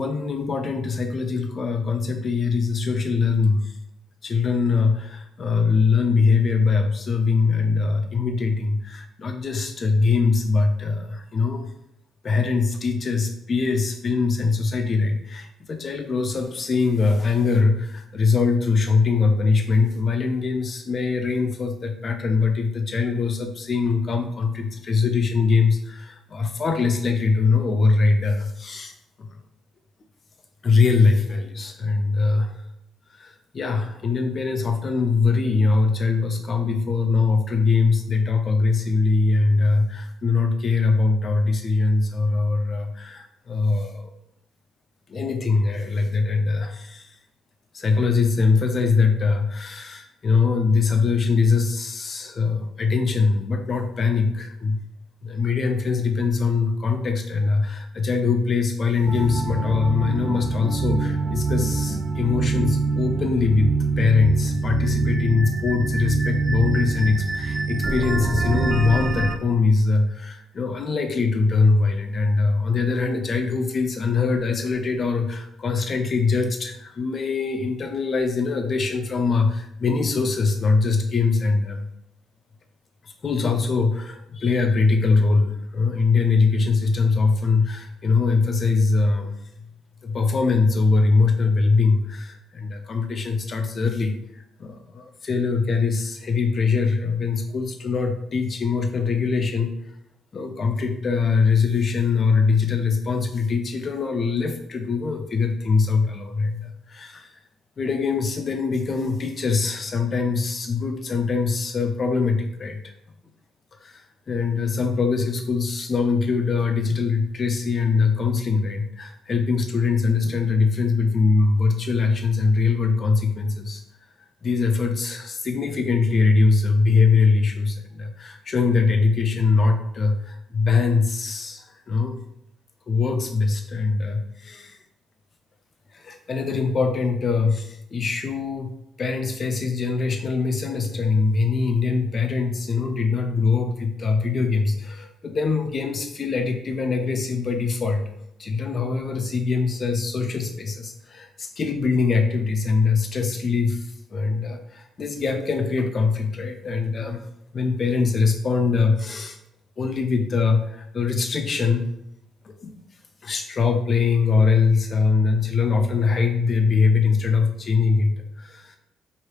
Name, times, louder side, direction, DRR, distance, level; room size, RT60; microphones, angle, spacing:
voice 1, 0.0-3.8 4.2-11.7 12.2-29.4 30.6-32.7 33.1-44.1 45.1-47.2 47.7-54.8 55.2-81.8 83.0-89.3 90.0-99.9 100.3-107.4 107.8-112.9 113.8-123.8 124.4-132.2 132.9-134.8 135.9-138.7 139.0-148.1 148.4-157.3 157.5-159.4 159.8-161.9 162.4-162.7 163.2-168.8, left 4 dB, 45° left, 5 dB, 0.5 m, -22 dB
sound 1, 59.1-69.4, right 4 dB, 30° right, 0.3 m, -25 dB
3.2 x 2.7 x 3.0 m, 0.75 s
cardioid pair, 90°, 0 cm